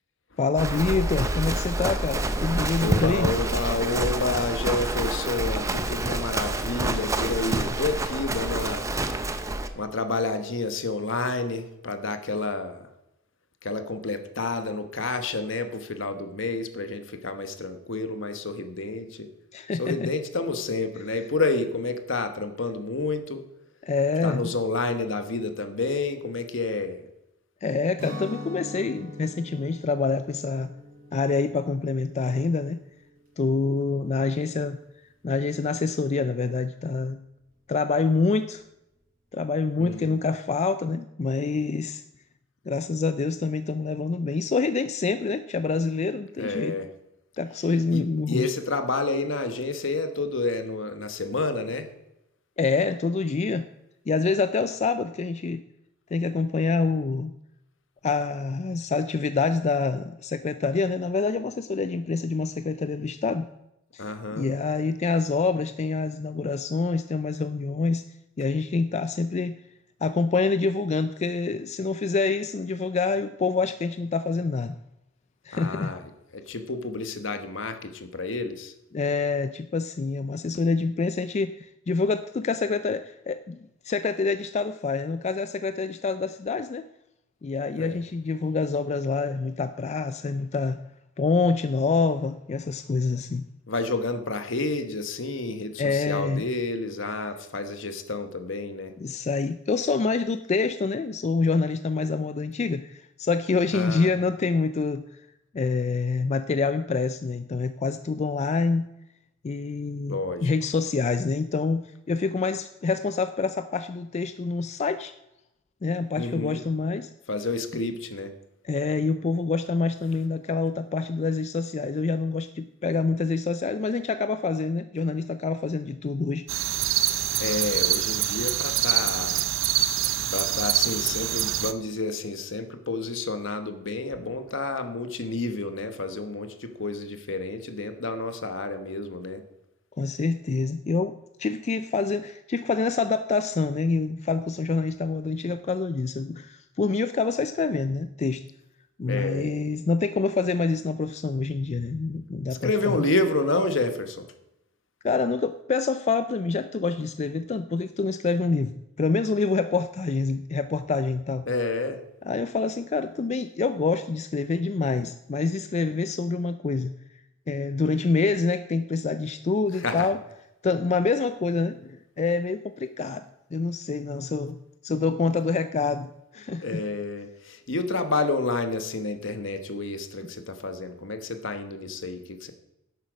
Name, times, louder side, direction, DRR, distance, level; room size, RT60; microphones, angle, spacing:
voice 1, 0.4-3.3 19.5-20.1 23.8-24.4 27.6-30.7 31.1-32.8 33.4-34.8 35.2-37.2 37.7-38.6 39.3-42.0 42.7-46.7 47.4-48.5 52.6-53.7 54.1-55.6 56.1-57.3 58.0-63.5 63.9-64.1 64.3-68.0 68.4-69.6 70.0-74.8 75.4-75.9 78.9-86.9 87.4-90.8 91.2-93.4 95.8-96.5 99.0-105.2 105.5-108.9 109.4-115.1 115.8-117.1 118.6-126.5 140.0-148.4 149.0-153.1 155.0-161.4 162.3-166.9 167.5-170.2 170.6-176.8, left 4 dB, 35° left, 12 dB, 0.3 m, -26 dB
Livestock farm animals working animals, 0.6-9.7, right 1 dB, 15° right, 0.7 m, -28 dB
voice 2, 2.8-8.9 9.7-12.9 13.6-19.3 19.8-23.4 24.2-27.0 39.8-40.1 46.4-46.9 47.9-51.9 64.0-64.5 75.5-76.0 76.3-78.7 87.8-88.0 93.7-98.9 103.7-104.1 110.1-110.5 116.2-116.6 117.3-118.3 127.4-129.4 130.3-139.4 149.1-149.5 152.5-154.3 161.5-162.0 169.8-170.1 176.6-182.5, left 3 dB, 70° left, 9 dB, 1.1 m, -29 dB
Guitar, 28.0-33.8, left 1 dB, 50° right, 4.4 m, -42 dB
sound 1, 126.5-131.7, right 12 dB, 75° right, 0.6 m, -25 dB
11.0 x 8.3 x 5.2 m, 0.87 s
head